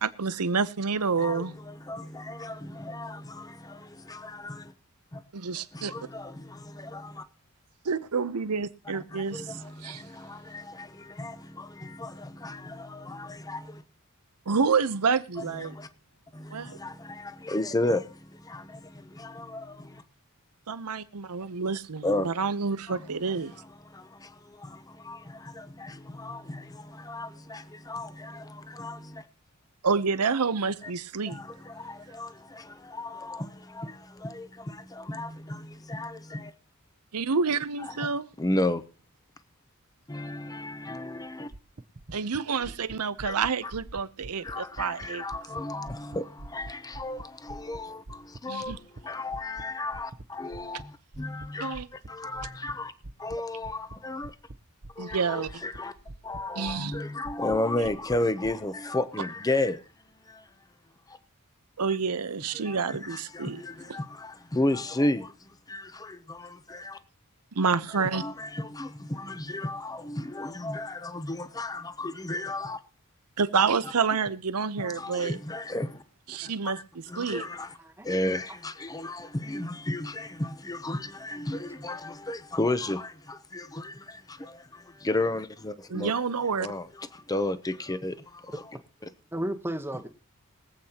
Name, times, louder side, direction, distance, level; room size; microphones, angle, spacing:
voice 1, 0.0-1.5 5.3-5.9 7.8-10.0 14.5-15.7 16.5-16.8 20.7-23.5 29.8-31.4 37.1-38.3 42.1-45.2 48.5-48.8 51.6-51.9 55.0-55.5 56.6-56.9 61.8-63.6 67.6-68.3 73.4-75.4 76.3-76.8 77.2-77.4 85.9-86.7, right 5 dB, 90° right, 0.8 m, -28 dB
voice 2, 1.2-4.7 5.1-5.2 5.7-7.2 8.9-13.8 15.4-15.9 16.3-20.0 22.0-22.3 22.9-29.2 30.8-30.9 31.3-36.5 37.8-38.1 38.4-38.8 40.1-41.5 43.2-43.3 43.6-43.7 44.4-52.9 53.2-54.4 55.0-55.9 56.2-59.8 60.2-60.5 61.1-61.2 62.5-67.0 68.0-72.8 74.8-76.0 76.4-76.7 77.1-77.7 78.0-86.1 86.6-88.6 89.0-89.1, left 2 dB, 15° left, 0.7 m, -34 dB
sound 1, 41.5-45.6 45.9-49.0 49.3-49.6 49.9-50.2 50.5-50.9 51.1-51.5 51.7-52.1 52.3-52.7 53.0-53.4 53.6-54.0 54.2-54.6 54.8-55.2 55.5-56.4 56.7-57.0 57.2-57.6 57.8-58.5, right 2 dB, 45° right, 0.9 m, -43 dB
voice 3, 77.4-78.1 89.3-90.1, right 1 dB, 10° right, 1.0 m, -34 dB
23.0 x 8.3 x 2.9 m
head